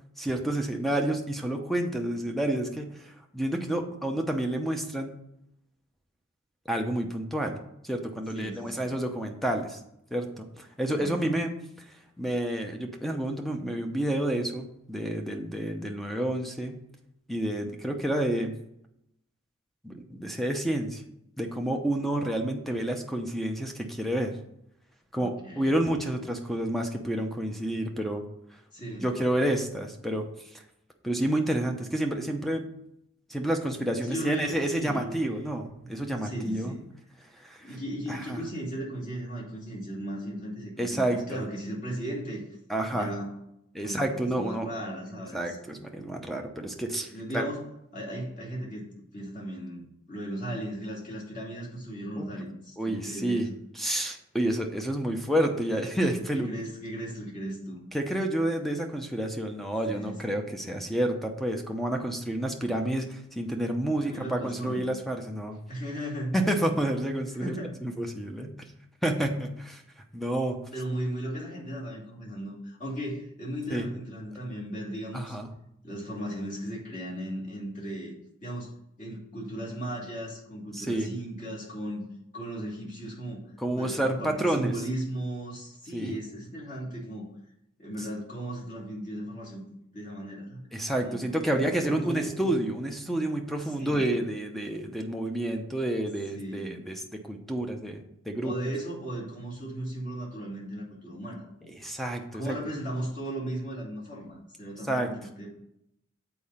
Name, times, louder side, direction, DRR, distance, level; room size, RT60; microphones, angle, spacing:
voice 1, 0.2-5.2 6.7-7.6 7.8-9.8 10.1-11.5 12.2-16.8 17.3-18.5 19.8-21.0 21.4-24.3 25.1-28.2 29.0-30.3 30.5-30.6 31.0-32.6 33.3-36.8 37.4-37.7 38.1-38.4 40.8-41.4 42.7-43.1 43.7-44.7 45.3-47.4 52.2-52.3 52.8-53.5 53.8-56.5 57.9-65.6 66.3-67.5 67.8-68.5 69.0-69.8 70.1-70.6 73.7-73.8 75.1-75.5 80.7-81.1 83.6-84.7 85.9-86.1 90.7-98.5 101.8-102.6 104.9-105.1, right 1 dB, ahead, 4 dB, 0.7 m, -29 dB
voice 2, 8.3-9.0 10.9-11.3 25.2-25.8 28.7-29.6 34.0-35.9 36.2-36.8 37.6-42.4 42.9-43.3 43.8-45.6 47.1-47.7 47.9-53.5 56.3-57.8 59.9-60.4 63.9-64.8 65.7-66.4 67.4-67.8 70.7-75.4 75.8-78.1 78.4-78.7 79.0-83.4 83.7-87.3 87.8-89.6 89.9-90.7 91.0-92.4 93.8-94.1 96.3-96.8 98.4-101.7 102.3-105.5, right 1 dB, 35° left, -5 dB, 2.5 m, -36 dB
6.9 x 4.7 x 5.6 m, 0.78 s
head